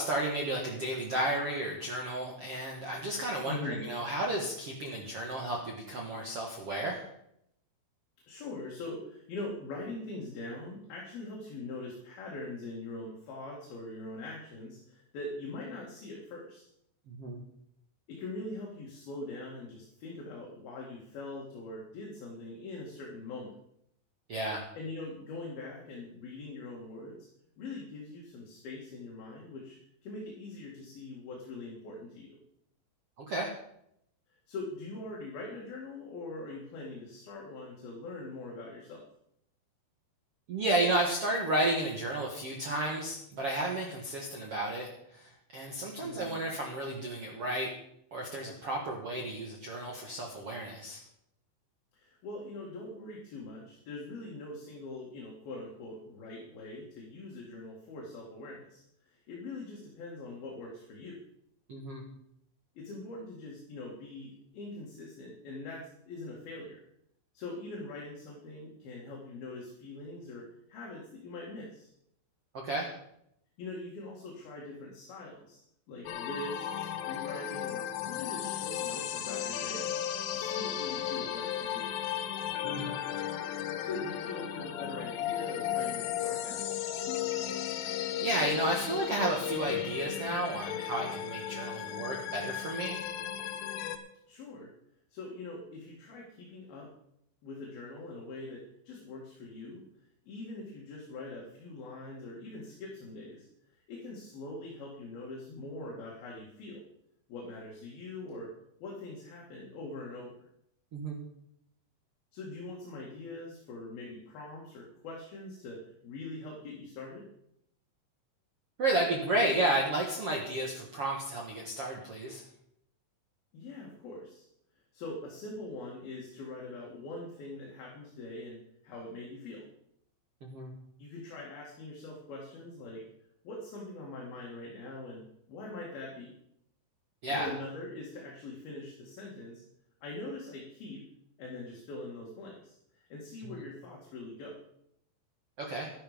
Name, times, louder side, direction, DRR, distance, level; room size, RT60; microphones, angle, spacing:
voice 1, 0.0-7.1 17.1-17.4 24.3-24.7 33.2-33.5 40.5-47.7 48.1-51.0 61.7-62.0 72.5-72.9 82.6-83.0 88.2-93.0 110.9-111.2 118.8-122.4 130.4-130.7 137.2-137.5 143.4-143.6 145.6-145.9, right 1 dB, 90° right, 0 dB, 1.3 m, -32 dB
voice 2, 3.4-3.9 8.3-16.6 18.1-23.5 24.8-27.3 27.6-32.4 34.5-39.1 46.0-46.5 51.9-58.8 59.3-61.2 62.8-66.8 67.3-71.9 73.6-75.6 75.9-79.9 80.3-81.9 83.8-86.6 94.3-94.7 95.1-96.9 97.4-99.8 100.3-103.5 103.8-106.8 107.3-108.5 108.8-110.4 112.3-117.3 123.5-124.4 124.9-129.7 131.0-133.0 133.4-136.3 137.3-139.6 140.0-141.0 141.4-144.6, left 2 dB, 55° left, -2 dB, 3.7 m, -43 dB
sound 1, 76.1-94.0, left 10 dB, 80° left, 3.6 m, -35 dB
12.5 x 12.0 x 5.2 m, 0.74 s
omnidirectional pair, 5.5 m